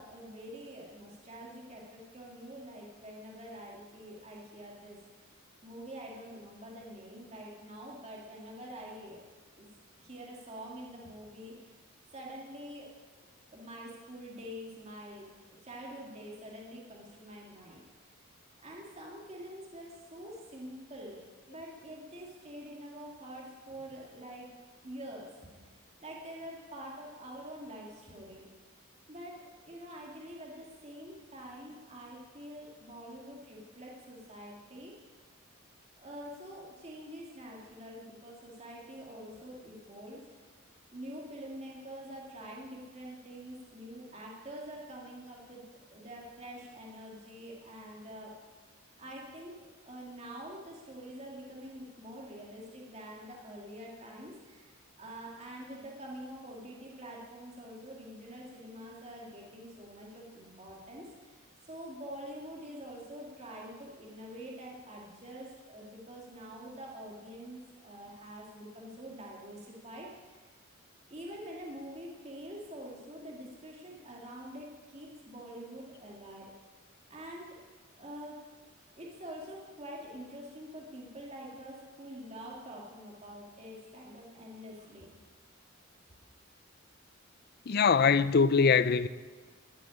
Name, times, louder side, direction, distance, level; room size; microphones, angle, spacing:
voice 1, 0.0-5.3 5.6-9.2 9.6-9.7 10.0-11.7 12.1-12.9 13.5-18.1 18.6-24.5 24.8-25.7 26.0-28.5 29.1-29.4 29.6-34.9 36.0-40.2 40.9-45.6 45.9-48.3 49.0-49.6 49.8-54.7 55.0-61.4 61.7-70.4 71.1-76.5 77.1-77.5 78.0-78.4 79.0-85.2, equal, 30° right, 2.2 m, -46 dB
voice 2, 87.7-89.1, left 5 dB, 50° left, 0.5 m, -23 dB
12.5 x 8.1 x 9.9 m
head